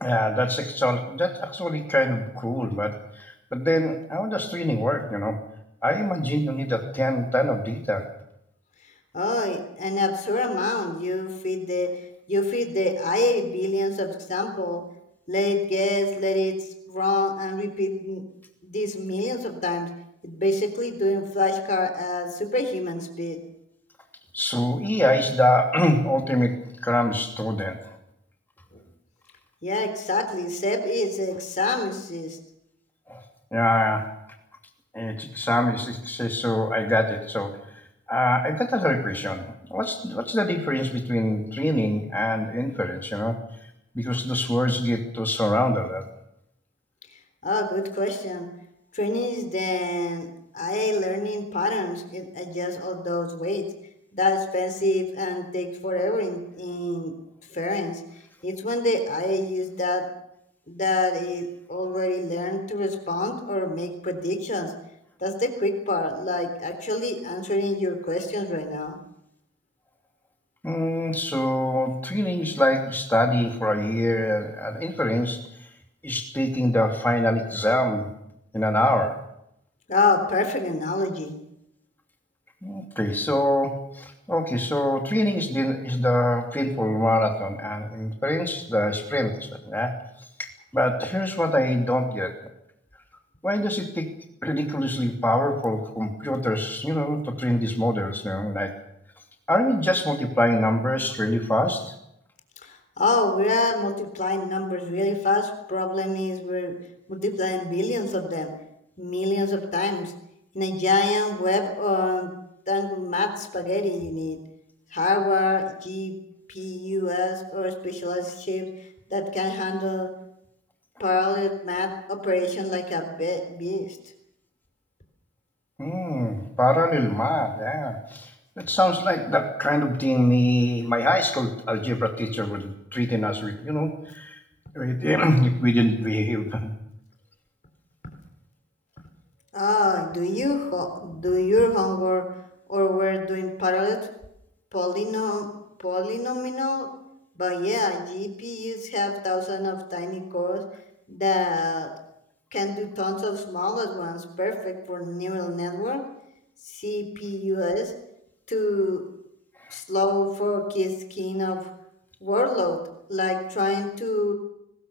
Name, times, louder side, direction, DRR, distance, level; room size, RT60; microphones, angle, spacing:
voice 1, 0.0-5.4 5.8-8.1 24.3-28.0 33.1-33.2 33.5-34.2 34.9-37.6 38.1-43.4 43.9-46.1 70.6-75.4 76.0-78.1 78.5-79.2 82.6-90.0 90.4-92.3 93.4-94.1 94.4-98.7 99.5-102.0 125.8-128.3 128.6-134.4 134.7-136.7 159.6-159.8, left 1 dB, 10° left, 3 dB, 2.8 m, -24 dB
voice 2, 9.1-11.9 12.3-14.8 15.3-16.6 16.9-18.2 18.6-19.9 20.2-23.4 28.7-28.8 29.6-32.4 47.4-48.5 48.9-50.3 50.5-53.7 54.1-57.1 57.5-58.0 58.4-60.1 60.7-64.7 65.2-69.0 79.9-81.3 102.6-106.7 107.1-108.5 109.0-110.1 110.5-112.3 112.7-114.4 114.9-116.2 116.5-118.7 119.1-120.1 121.0-124.0 139.5-142.3 142.7-144.0 144.7-145.5 145.8-146.9 147.4-150.6 151.1-151.9 152.5-156.0 156.7-157.9 158.5-159.0 159.7-161.6 162.2-162.8 163.1-164.3, left 2 dB, 40° left, 6 dB, 3.8 m, -26 dB
22.5 x 20.5 x 7.0 m, 0.78 s
head